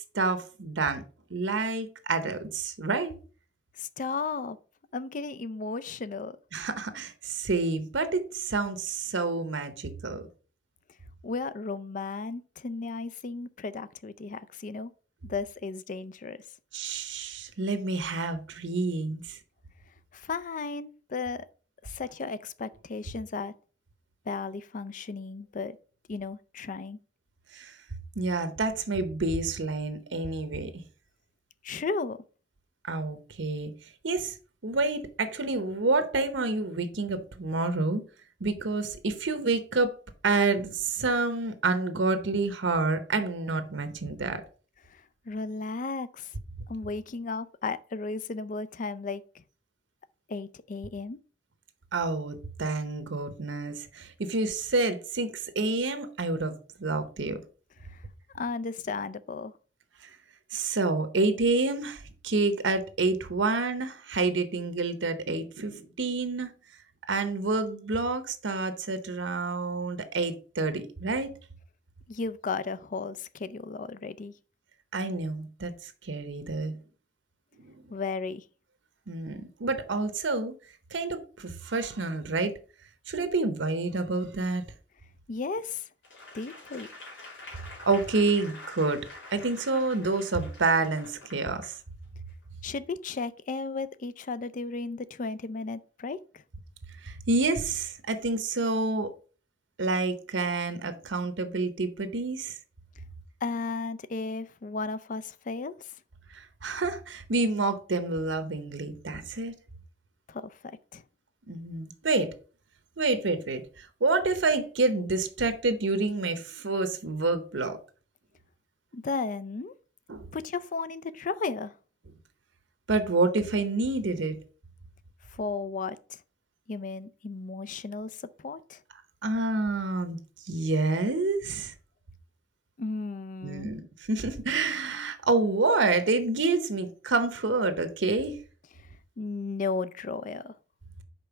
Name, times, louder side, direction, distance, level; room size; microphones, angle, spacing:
voice 1, 0.1-1.0 1.3-3.1 6.5-10.2 16.7-19.4 27.5-27.8 28.2-30.7 32.9-33.7 34.0-34.3 34.6-38.0 38.4-39.9 40.2-44.4 51.9-56.5 56.8-57.4 60.0-60.1 60.5-66.5 67.1-71.3 74.9-76.8 77.6-77.8 79.1-80.5 80.9-82.5 83.1-84.6 87.8-89.0 89.3-91.7 97.0-99.1 99.8-102.6 106.3-109.5 111.5-112.3 113.0-117.8 120.1-120.3 122.9-124.4 129.2-130.2 130.5-131.7 133.4-138.4, right 3 dB, 80° right, 0.8 m, -28 dB
voice 2, 3.8-4.6 4.9-6.4 11.2-14.9 15.2-16.4 20.1-21.5 21.8-23.5 24.3-25.8 26.1-27.0 31.6-32.2 44.9-46.3 46.7-49.4 50.3-51.2 57.8-58.0 58.3-59.5 72.1-74.3 77.9-78.4 85.3-85.9 86.3-86.9 92.6-96.4 103.4-106.0 110.3-111.0 118.9-119.7 120.3-121.7 125.3-126.2 126.7-128.8 132.8-133.7 138.8-138.9 139.2-140.5, left 4 dB, 45° left, 0.4 m, -34 dB
Applause / Crowd, 86.0-91.8 92.3-92.4, left 2 dB, 80° left, 2.9 m, -46 dB
5.3 x 4.3 x 5.7 m
head